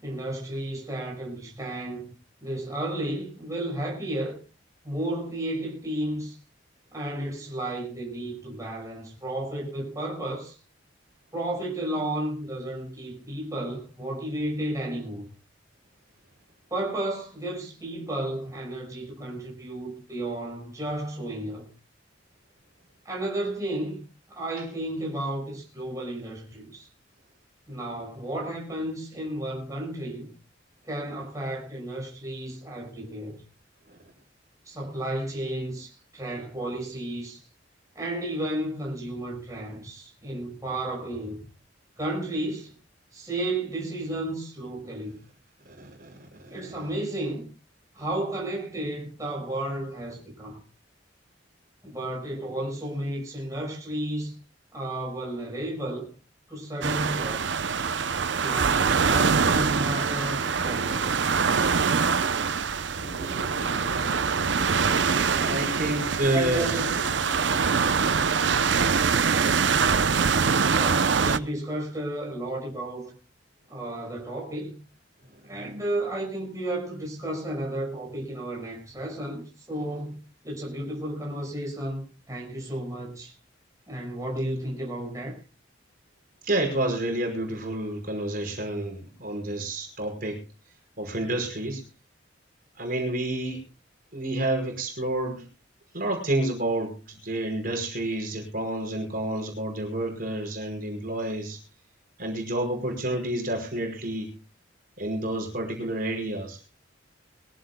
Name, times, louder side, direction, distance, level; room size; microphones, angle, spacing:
voice 1, 0.0-2.1 2.4-4.4 4.8-6.3 6.9-10.5 11.3-15.3 16.7-21.7 23.1-26.9 27.7-30.3 30.8-33.4 34.7-37.4 38.0-41.4 42.0-42.7 43.1-45.2 46.5-47.5 47.9-50.6 51.8-54.3 54.7-56.1 56.5-57.7 58.4-61.3 66.3-66.9 70.7-73.1 73.7-74.8 75.5-83.3 83.9-85.4, right 1 dB, 15° right, 5.4 m, -33 dB
voice 2, 45.7-46.6 65.3-66.7 86.4-90.4 91.0-91.8 92.8-93.6 94.1-95.4 95.9-101.6 102.2-104.3 105.0-106.6, right 1 dB, 50° right, 5.4 m, -29 dB
sound 1, 56.8-71.4, right 5 dB, 70° right, 0.7 m, -24 dB
sound 2, 63.0-68.7, equal, 75° left, 3.9 m, -41 dB
23.0 x 15.5 x 2.3 m
head